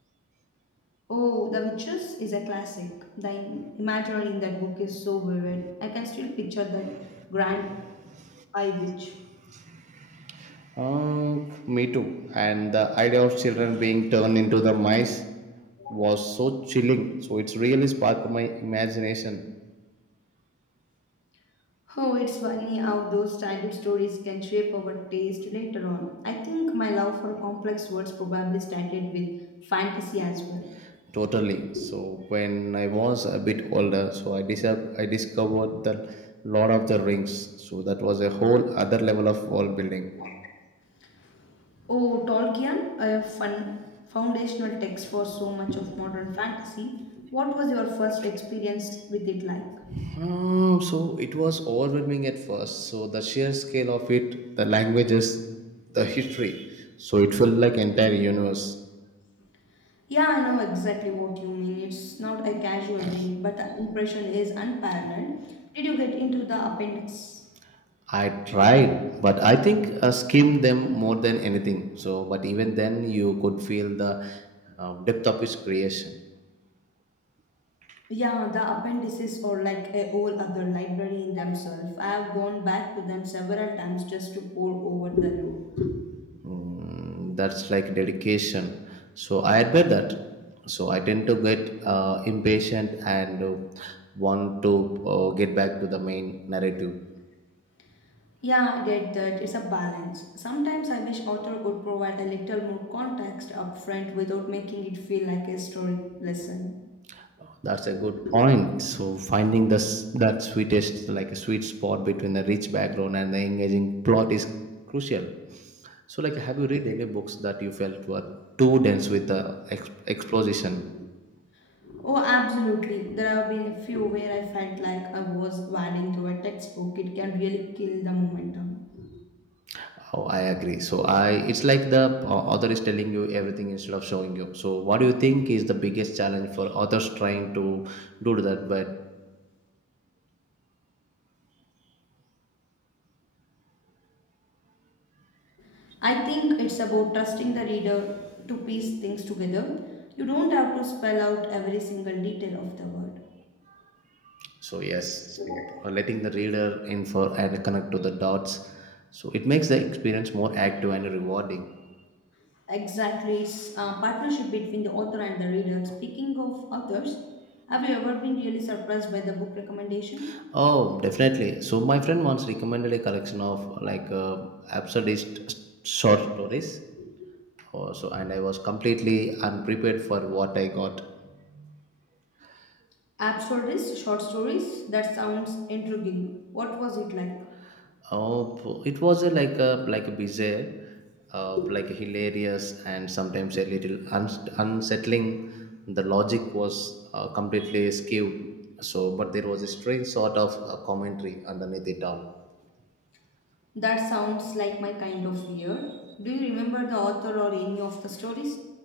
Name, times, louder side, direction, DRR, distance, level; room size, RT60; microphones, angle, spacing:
voice 1, 1.1-6.9 7.3-7.7 8.5-9.1 15.8-16.0 21.9-29.3 29.6-30.7 31.7-31.9 40.1-40.3 41.8-43.7 44.1-47.0 47.3-50.0 60.1-67.4 78.1-86.0 98.4-106.7 107.9-108.4 116.8-116.9 120.2-120.3 121.8-129.1 146.0-148.2 148.5-149.8 150.2-153.2 155.4-155.9 162.7-167.2 167.7-170.3 173.8-174.1 177.0-177.1 178.1-178.2 183.2-187.4 191.5-191.7 203.7-205.9 206.2-208.6, left 2 dB, 55° left, 3 dB, 1.4 m, -28 dB
voice 2, 10.3-15.2 15.9-19.4 31.1-31.6 31.9-36.2 36.4-40.1 49.9-55.4 55.9-58.7 61.7-62.2 63.0-63.1 68.1-74.4 74.8-76.1 86.4-90.1 90.7-96.9 107.1-114.5 114.9-115.3 115.8-118.2 118.6-120.9 129.7-138.9 154.6-161.6 170.2-175.2 175.8-176.8 177.7-180.9 181.6-181.7 188.0-190.7 191.3-195.4 195.9-198.3 198.8-202.2, right 3 dB, 35° right, 9 dB, 0.5 m, -25 dB
8.5 x 8.3 x 6.2 m, 1.3 s
head